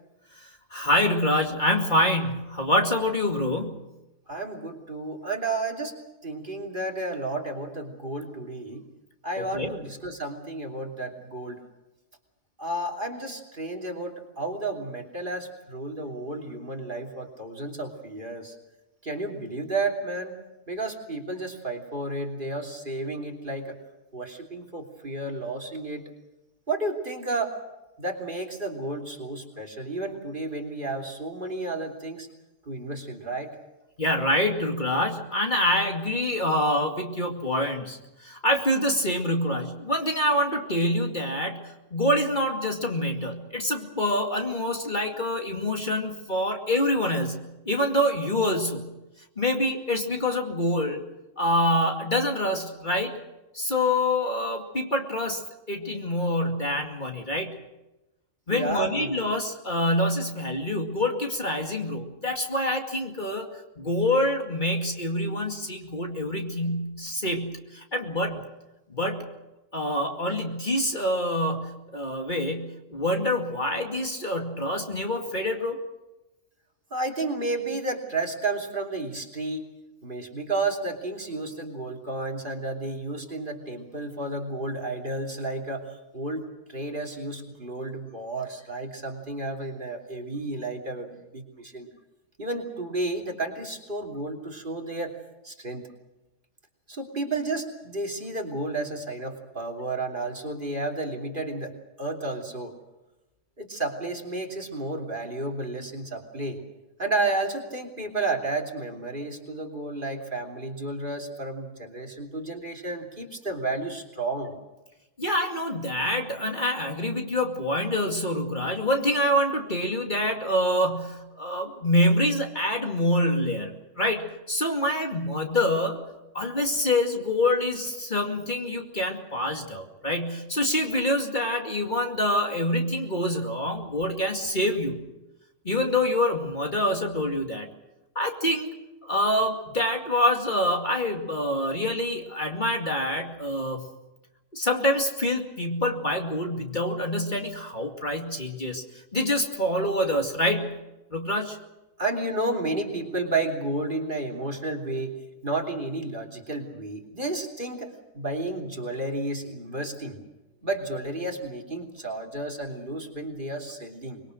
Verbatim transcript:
Hi Rukraj, I'm fine. What's about you, bro? I'm good too, and uh, I just thinking that a lot about the gold today. I want to Okay. discuss something about that gold. Uh, I'm just strange about how the metal has ruled the whole human life for thousands of years. Can you believe that, man? Because people just fight for it. They are saving it like worshipping for fear, losing it. What do you think uh, that makes the gold so special? Even today, when we have so many other things to invest in, right? Yeah, right, Rukraj. And I agree uh, with your points. I feel the same, Rukraj. One thing I want to tell you that gold is not just a metal. It's a uh, almost like a emotion for everyone else, even though you also. Maybe it's because of gold uh, doesn't rust, right? So uh, people trust it in more than money, right? When Yeah, money loss uh, loses value, gold keeps rising, bro. That's why I think uh, gold makes everyone see gold everything saved, and but but uh, only this uh, uh, way wonder why this uh, trust never faded, bro. I think maybe the trust comes from the history, Umesh, because the kings used the gold coins and uh, they used in the temple for the gold idols, like uh, old traders used gold bars, like something have in a heavy, like a big machine. Even today, the countries store gold to show their strength. So people just they see the gold as a sign of power, and also they have the limited in the earth also. Its supply makes it more valuable, less in supply. And I also think people attach memories to the gold like family jewelers from generation to generation keeps the value strong. Yeah, I know that, and I agree with your point also, Rukraj. One thing I want to tell you that uh, uh, memories add more layer, right? So my mother always says gold is something you can pass down, right? So she believes that even the everything goes wrong, gold can save you, even though your mother also told you that. I think uh, that was uh, I uh, really admire that. Uh, sometimes feel people buy gold without understanding how price changes. They just follow others, right, Rukraj? And you know, many people buy gold in an emotional way, not in any logical way. They just think buying jewelry is investing, but jewelry is making charges and lose when they are selling.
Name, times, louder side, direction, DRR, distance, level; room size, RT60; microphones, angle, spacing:
voice 1, 0.4-3.9 9.4-9.7 34.0-48.9 49.4-51.0 51.4-53.2 53.5-55.4 55.7-57.6 58.5-63.5 63.8-68.4 68.9-69.3 69.7-75.8 115.2-126.0 126.3-135.0 135.6-137.7 138.2-138.7 139.0-143.9 144.5-150.8 151.1-151.6, left 1 dB, 35° left, 3 dB, 2.5 m, -26 dB
voice 2, 4.3-6.0 6.2-8.8 9.2-11.6 12.6-18.5 19.0-20.4 20.7-23.8 24.1-26.1 26.7-27.6 28.0-32.3 32.7-33.5 58.5-59.3 76.9-79.6 80.0-86.4 86.7-91.9 92.4-95.2 95.4-95.8 96.9-102.7 103.6-106.6 107.0-114.5 152.0-155.1 155.4-160.2 160.6-164.2, right 2 dB, 40° right, 1 dB, 3.3 m, -32 dB
25.0 x 22.5 x 6.4 m, 1.0 s
omnidirectional pair, 1.4 m